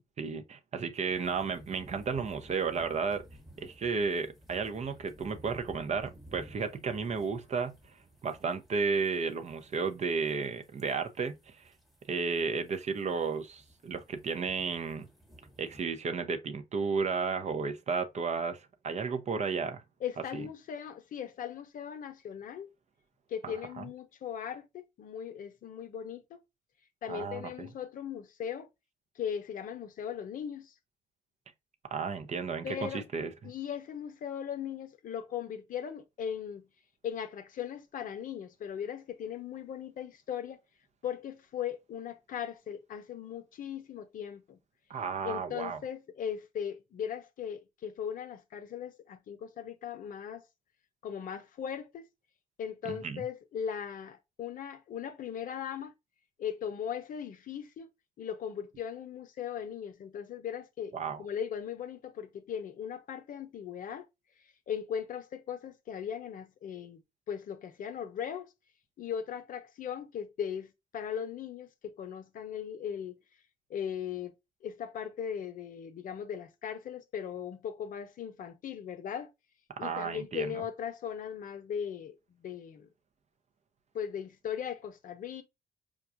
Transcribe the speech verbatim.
Sí, así que nada, me, me encantan los museos, la verdad es que hay alguno que tú me puedes recomendar. Pues fíjate que a mí me gusta bastante los museos de, de arte, eh, es decir, los, los que tienen exhibiciones de pinturas o estatuas. ¿Hay algo por allá? Está el Así. museo, sí, está el Museo Nacional, que tiene Ajá. mucho arte, muy, es muy bonito. También Ah, ok. tenemos otro museo que se llama el Museo de los Niños, Ah, entiendo. ¿En qué pero, consiste ese? y ese Museo de los Niños lo convirtieron en, en atracciones para niños, pero vieras que tiene muy bonita historia porque fue una cárcel hace muchísimo tiempo. Ah, wow. Entonces, este, vieras que, que fue una de las cárceles aquí en Costa Rica más, como más fuertes. Entonces, la, una, una primera dama eh, tomó ese edificio y lo convirtió en un museo de niños. Entonces, vieras que, Wow. como le digo, es muy bonito porque tiene una parte de antigüedad, encuentra usted cosas que habían en las, eh, pues lo que hacían los reos, y otra atracción que es para los niños que conozcan el, el eh, esta parte de, de, digamos, de las cárceles, pero un poco más infantil, ¿verdad? Y Ah, también tiene entiendo. otras zonas más de, de pues, de historia de Costa Rica,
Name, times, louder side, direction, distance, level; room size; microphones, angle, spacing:
voice 1, 0.2-3.2 3.6-7.7 8.2-11.7 12.1-15.1 15.6-19.8 20.3-20.5 23.4-23.8 27.1-27.7 31.9-33.3 44.9-45.8 52.9-53.3 60.9-61.2 79.8-80.5, right 5 dB, 40° right, 0.7 m, -33 dB
sound 1, 1.1-15.8, equal, ahead, 1.1 m, -55 dB
voice 2, 20.0-22.7 23.3-26.4 27.0-28.7 29.2-30.7 32.6-33.1 33.4-36.6 37.0-40.6 41.0-44.6 45.2-50.5 51.0-52.0 52.6-55.9 56.4-57.9 58.2-60.9 61.2-64.1 64.7-67.0 67.3-68.5 69.0-73.2 73.7-74.3 74.6-79.3 79.8-82.9 83.9-85.4, left 8 dB, 55° left, 0.7 m, -38 dB
4.8 x 2.3 x 2.5 m
hypercardioid pair, 45°, 17 cm